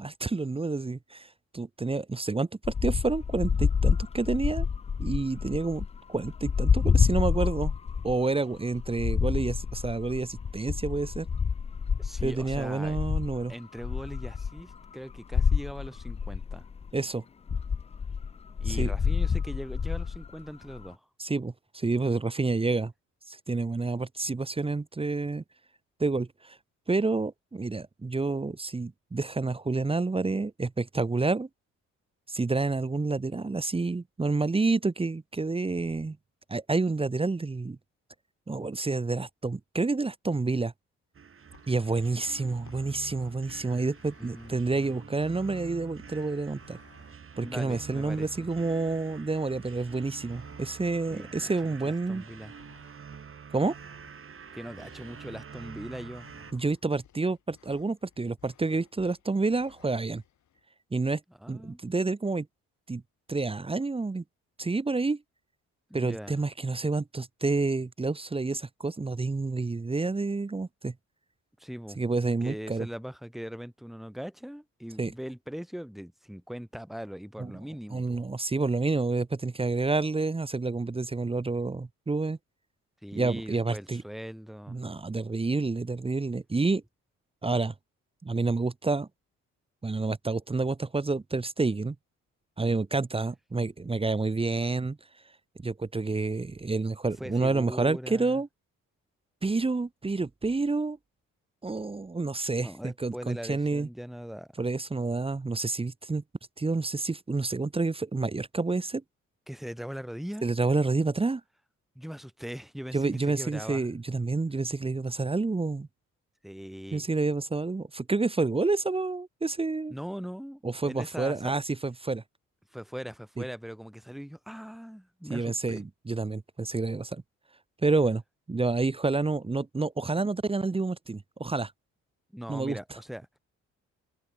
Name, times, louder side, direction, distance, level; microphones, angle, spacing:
voice 1, 0.0-4.7 5.0-7.7 8.0-11.3 12.2-13.5 16.9-17.2 18.7-18.9 21.2-22.9 23.3-25.4 26.0-26.6 26.9-31.5 32.3-36.2 36.5-37.8 38.5-40.7 41.7-46.8 47.4-52.2 53.5-53.8 56.5-60.2 60.9-61.2 61.5-62.5 62.9-63.0 63.3-64.2 64.6-65.2 65.9-70.9 72.0-72.9 75.0-75.1 77.4-77.5 77.9-82.4 83.1-84.0 84.7-86.8 87.4-87.7 88.2-89.1 89.8-91.9 92.6-95.0 95.6-98.5 99.4-101.0 101.6-103.9 104.6-106.2 106.6-109.0 110.4-111.4 112.9-115.9 116.9-119.9 120.6-122.2 125.3-127.2 127.8-128.2 128.5-131.7 132.5-132.8, right 3 dB, 20° right, 1.2 m, -29 dB
sound 1, 2.6-8.2 8.5-13.4 13.8-14.8 15.1-16.9 17.5-20.9, left 6 dB, 20° left, 0.4 m, -28 dB
voice 2, 12.0-13.0 13.5-16.7 18.6-21.1 44.2-45.0 47.4-48.5 51.1-52.6 54.5-56.3 61.4-61.8 65.9-66.4 71.6-72.0 72.4-78.2 83.0-84.8 97.2-98.4 102.6-104.7 109.5-110.4 112.0-113.9 116.4-117.1 119.9-121.6 122.7-125.8 132.3-133.3, equal, ahead, 2.4 m, -40 dB
sound 2, 41.1-56.5, right 6 dB, 45° right, 6.1 m, -47 dB
sound 3, 41.4-60.6, left 10 dB, 70° left, 6.7 m, -61 dB
cardioid pair, 90°, 30 cm